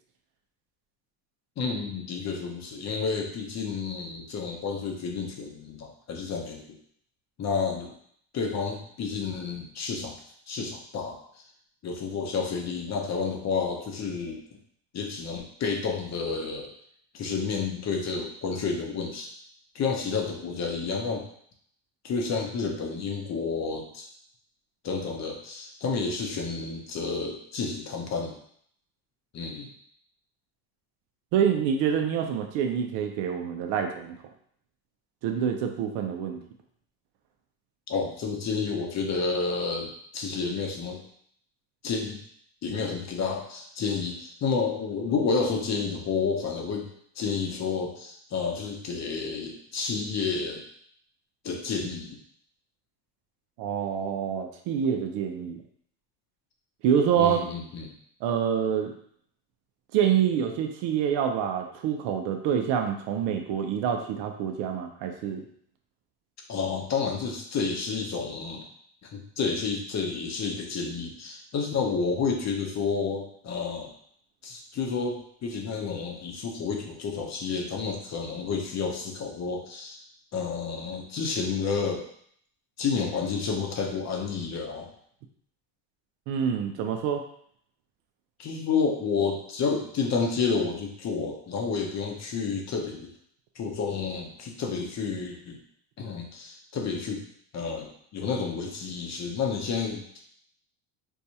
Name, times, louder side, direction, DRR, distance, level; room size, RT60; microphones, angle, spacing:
voice 1, 1.6-6.6 7.4-7.9 8.3-10.1 10.5-11.2 11.8-14.4 14.9-16.7 17.1-19.3 19.7-21.3 22.0-24.1 24.8-28.4 29.3-29.7 37.9-41.0 41.8-42.2 42.6-50.6 51.4-52.1 57.2-57.9 66.5-68.7 69.0-73.9 74.4-80.0 80.3-82.1 82.8-84.9 88.4-93.1 93.6-95.6 96.0-97.2 97.5-100.2, left 5 dB, 35° left, 2 dB, 0.7 m, -30 dB
voice 2, 31.3-34.2 35.2-36.4 53.6-55.6 56.8-57.4 58.2-58.9 59.9-65.4 86.3-87.2, right 8 dB, 75° right, 4 dB, 0.6 m, -26 dB
4.5 x 2.3 x 2.7 m, 0.64 s
cardioid pair, 130°, 45 cm